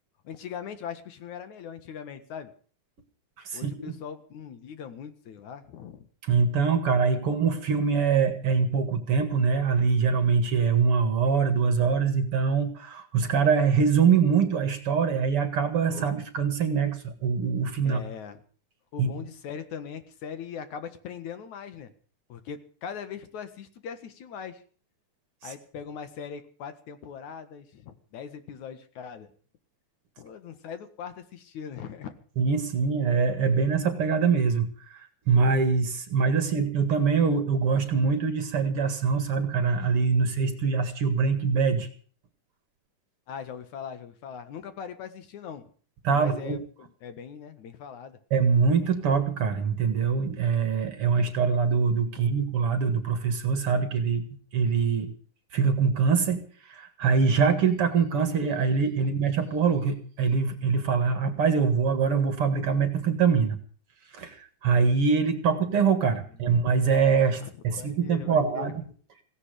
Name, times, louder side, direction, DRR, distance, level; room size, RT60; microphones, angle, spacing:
voice 1, 0.2-2.5 3.5-6.1 17.8-18.4 18.9-21.9 22.3-24.6 25.4-29.3 30.2-32.1 43.3-45.6 46.1-48.2 52.1-52.3 59.0-59.1 67.4-68.7, left 7 dB, 70° left, 10 dB, 2.9 m, -40 dB
voice 2, 3.4-3.9 6.2-18.0 19.0-19.1 25.4-25.5 32.4-35.0 35.3-41.9 46.0-46.6 48.3-54.3 54.5-55.1 55.5-56.4 56.7-63.6 64.1-68.8, right 5 dB, 50° right, 9 dB, 2.6 m, -24 dB
17.0 x 16.0 x 5.0 m, 0.43 s
omnidirectional pair, 3.6 m